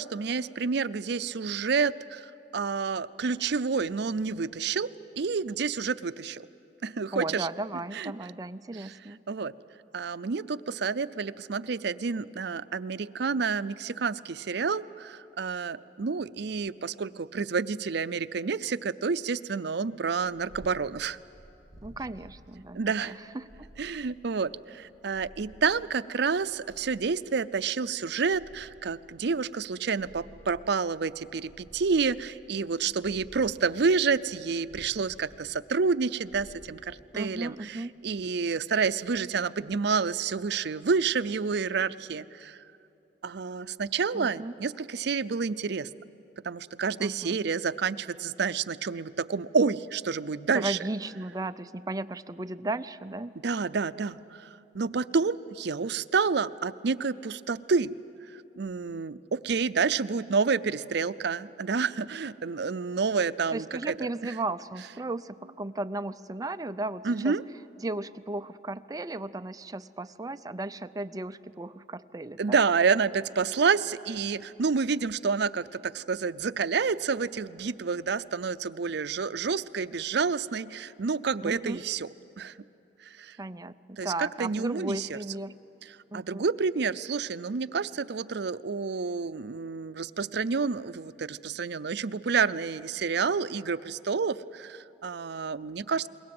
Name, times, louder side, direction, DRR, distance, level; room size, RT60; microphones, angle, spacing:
voice 1, 0.0-6.5 6.8-7.5 7.9-8.1 8.8-8.9 9.3-9.5 9.9-21.2 22.7-23.2 23.8-42.6 43.2-45.9 46.4-50.8 53.4-54.5 54.7-57.9 58.3-64.3 67.0-67.4 72.4-82.1 82.4-82.6 83.0-83.4 84.0-85.2 86.1-96.1, right 5 dB, 65° right, 14 dB, 0.5 m, -29 dB
voice 2, 7.1-9.2 21.8-23.7 37.1-37.9 44.1-44.5 47.0-47.4 50.5-53.3 63.5-67.4 67.8-72.6 81.4-81.8 83.4-85.6 86.1-86.4, right 2 dB, 20° right, 11 dB, 0.5 m, -35 dB
Purr, 20.2-37.7, equal, 20° left, 3.2 m, -54 dB
28.5 x 21.5 x 7.8 m, 2.8 s
head